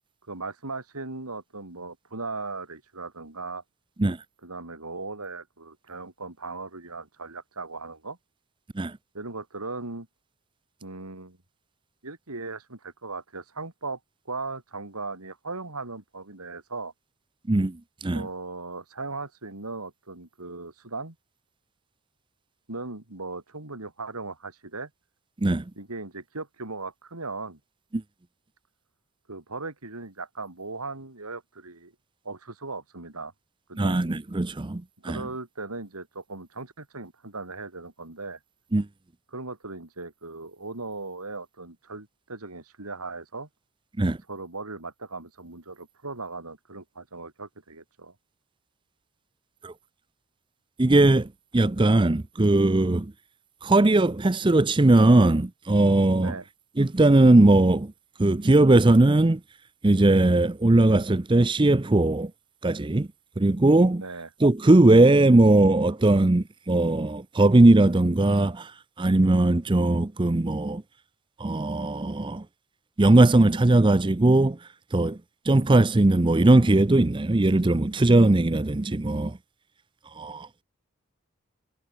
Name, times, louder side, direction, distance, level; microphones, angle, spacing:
voice 1, 0.3-3.6 4.4-8.2 9.1-10.1 10.8-11.4 12.0-14.0 14.2-16.9 18.1-21.1 22.7-24.9 25.8-27.6 29.3-31.9 32.2-33.3 33.7-34.0 35.0-38.4 39.3-43.5 44.3-48.1 56.2-56.4 64.0-64.3, right 3 dB, 90° right, 3.4 m, -38 dB
voice 2, 17.5-18.3 25.4-25.6 27.9-28.0 33.8-35.2 38.7-38.9 44.0-44.2 49.6-49.7 50.8-53.1 53.6-56.4 56.8-57.9 58.2-59.4 59.8-62.3 62.6-63.1 63.4-64.0 64.4-70.8 71.4-72.5 73.0-74.6 74.9-75.2 75.4-79.4 80.1-80.5, right 2 dB, 20° right, 0.5 m, -19 dB
head